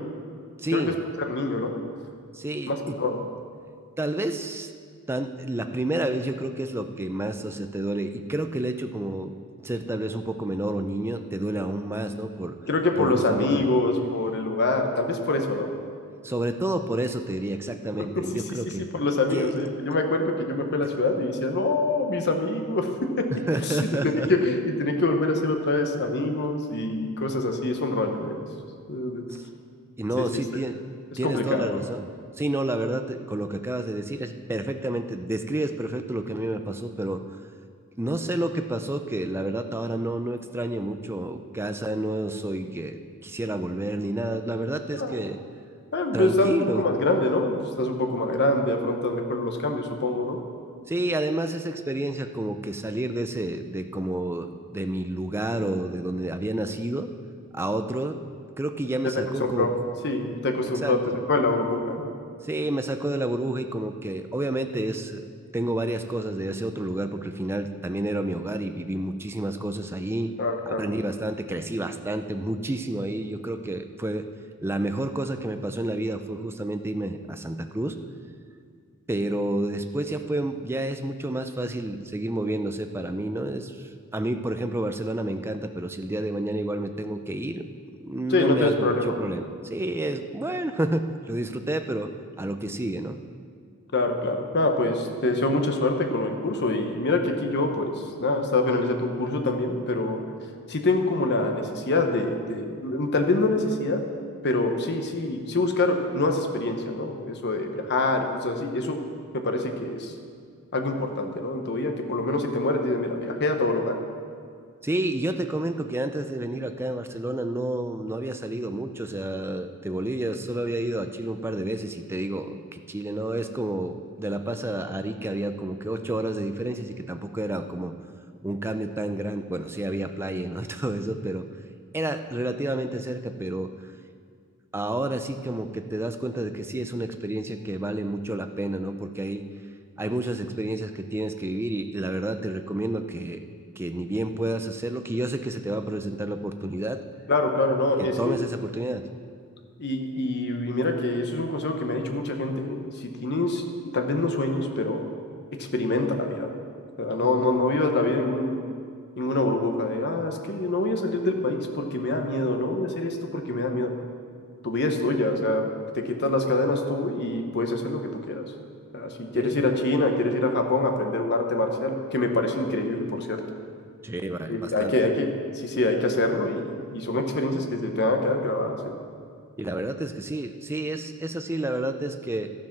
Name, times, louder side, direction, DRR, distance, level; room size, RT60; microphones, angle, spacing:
voice 1, 0.6-0.9 2.3-3.0 4.0-4.7 5.1-9.3 9.6-12.6 13.0-13.6 16.2-18.9 19.3-19.5 23.3-24.3 29.3-29.4 30.0-30.8 31.2-32.1 32.4-37.2 38.0-45.4 46.1-46.8 50.9-57.1 57.5-58.2 58.6-59.7 60.8-61.0 62.4-65.3 65.5-70.3 70.7-74.3 74.6-78.0 79.1-87.7 88.0-92.1 92.4-93.2 114.8-127.9 128.4-131.5 131.9-133.7 134.7-139.5 140.0-143.4 143.8-147.0 148.0-149.1 157.4-157.6 169.3-169.6 174.0-174.9 179.6-182.5, right 1 dB, 10° right, 7 dB, 0.5 m, -30 dB
voice 2, 1.3-1.7 2.7-3.2 12.7-15.7 18.0-18.2 18.6-22.9 23.2-23.3 23.6-28.5 28.9-29.2 30.2-30.4 31.2-31.8 44.9-45.2 45.9-50.4 59.0-59.1 59.5-59.7 60.0-62.1 70.4-70.8 88.3-89.2 93.9-100.2 100.7-104.0 104.4-109.0 109.4-110.1 110.7-113.9 147.3-148.4 149.8-153.6 153.9-155.0 155.6-156.5 157.0-158.6 159.2-163.9 164.6-165.7 165.9-168.5 168.9-173.4 174.5-175.3 175.5-178.9, left 2 dB, 50° left, 4 dB, 1.1 m, -25 dB
13.0 x 7.5 x 5.9 m, 2.1 s
head